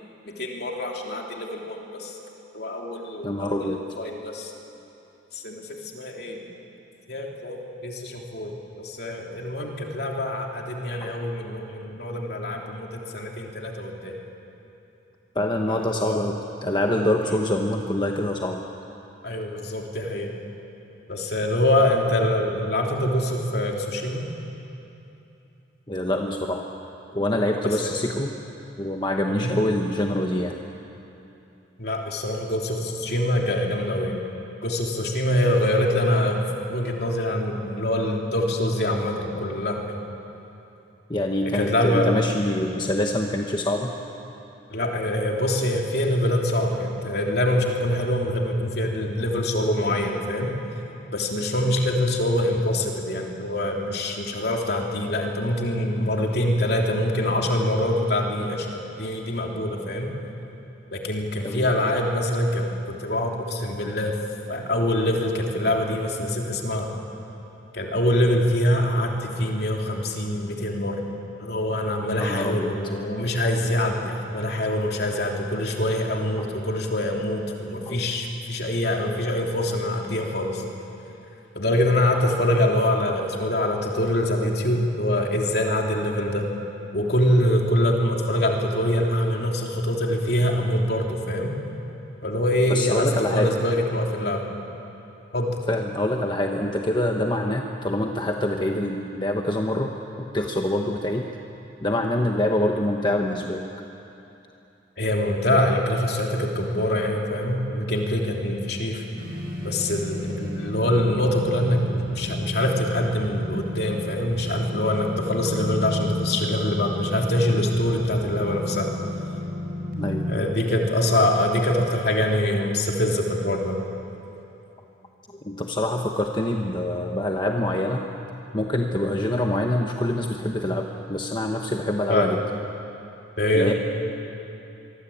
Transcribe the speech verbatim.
ميتين مره عشان اعدي ليفل واحد بس. هو اول يا نهار اول ابيض. فايت بس. بس نسيت اسمها ايه. هي بلاي ستيشن أربعة بس. المهم كانت لعبه عقدتني يعني قوي من من النوع ده من الالعاب لمده سنتين ثلاثه قدام. فعلا النوع ده صعب أوي. ألعاب الدارك سولز عموما كلها كده صعبة. ايوه بالظبط دي حقيقة. بس اللي هو انت لعبت انت بص في تسوشيما. إيه، لا بصراحة وأنا لعبت بس بس سيكو وما عجبنيش أوي الجنرا دي يعني. لا الصراحة جوست اوف تسوشيما جامدة أوي. جوست اوف تسوشيما هي غيرت لي أنا في وجهة نظري عن اللي هو الدارك سولز دي عامة كلها. يعني هي كانت كانت أنت لعبة. ماشي بسلاسة ما كانتش صعبة. لا هي بص هي فيها ليفلات صعبة. انت اللعبة مش هتكون حلوة من غير ما يكون فيها ليفل صعوبة معين فاهم. بس مش هو مش ليفل صعوبة امبوسيبل يعني. هو مش مش هتعرف تعديه. لا انت ممكن مرتين ثلاثة ممكن عشر مرات تعديه عشان دي دي مقبولة فاهم. لكن كان في ألعاب مثلا كان كنت بقعد أقسم بالله في أول ليفل كان في اللعبة دي بس نسيت اسمها. كان أول ليفل فيها قعدت فيه مية وخمسين ميتين مرة. اللي هو أنا عمال يا نهار أحاول أبيض. ومش عايز يعدي. عمال أحاول ومش عايز يعدي وكل شوية أموت وكل شوية أموت ومفيش مفيش أي مفيش أي فرصة إن أنا أعديها خالص. لدرجة إن أنا قعدت أتفرج على اللي هو على اسمه ده على توتوريالز على اليوتيوب اللي هو إزاي نعدي الليفل ده. وكل كل ما أتفرج على توتوريال أعمل نفس الخطوات اللي فيها أموت برضه فاهم. فاللي هو إيه بس أقول لك يأست على خالص حاجة. دماغي توقف اللعبة. اتفضل. فعلا أقول لك على حاجة. أنت كده ده معناه طالما أنت حتى بتعيد اللعبة كذا مرة وبتخسر وبرضه بتعيد ده معناه إن اللعبة برضه ممتعة بالنسبة لك. هي ممتعة الجرافيكس بتاعتها كانت جبارة يعني فاهم. الجيم بلاي كان فشيخ. بس ال- اللي هو النقطة كلها إنك مش مش عارف تتقدم لقدام فاهم. مش عارف اللي هو إنك تخلص الليفل ده عشان تخش الليفل اللي بعده. مش عارف تعيش الستوري بتاعت اللعبة نفسها. أيوه. آه، دي كانت أصعب. دي كانت أكتر حاجة يعني مستفزة في الحوار ده. أنت بصراحة فكرتني ب- بألعاب معينة ممكن تبقى جنرا معينة مش كل الناس بتحب تلعبها بس أنا عن نفسي بحب ألعبها جدا. فعلا اللي هي هي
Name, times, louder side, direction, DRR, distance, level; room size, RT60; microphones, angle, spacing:
voice 1, 0.2-2.1 2.5-3.7 4.0-4.5 5.3-6.4 7.1-14.2 15.7-16.2 17.3-17.4 19.2-20.3 21.1-24.3 29.3-29.6 31.8-34.2 34.6-36.4 36.7-40.0 41.4-42.1 44.7-50.5 51.1-58.7 59.0-60.1 60.9-64.2 64.5-66.9 67.7-71.0 71.4-80.6 81.5-86.4 86.9-91.6 92.2-94.4 95.3-95.6 105.0-109.1 109.6-118.9 120.3-123.8 132.1-132.3 133.4-133.7, left 1 dB, 55° left, 0 dB, 3.2 m, -24 dB
voice 2, 3.2-3.8 11.0-11.1 15.3-18.6 25.9-26.6 27.1-28.3 28.8-30.6 41.1-43.9 61.4-61.7 72.2-72.7 76.4-76.5 77.9-78.0 92.7-93.5 95.7-99.9 100.2-101.3 101.8-103.6 120.0-120.2 125.4-128.0 128.5-132.4 133.5-133.7, left 1 dB, 25° left, 2 dB, 1.2 m, -25 dB
sound 1, 109.2-120.3, left 1 dB, 55° right, 4.9 m, -32 dB
25.0 x 23.5 x 8.7 m, 2.9 s
head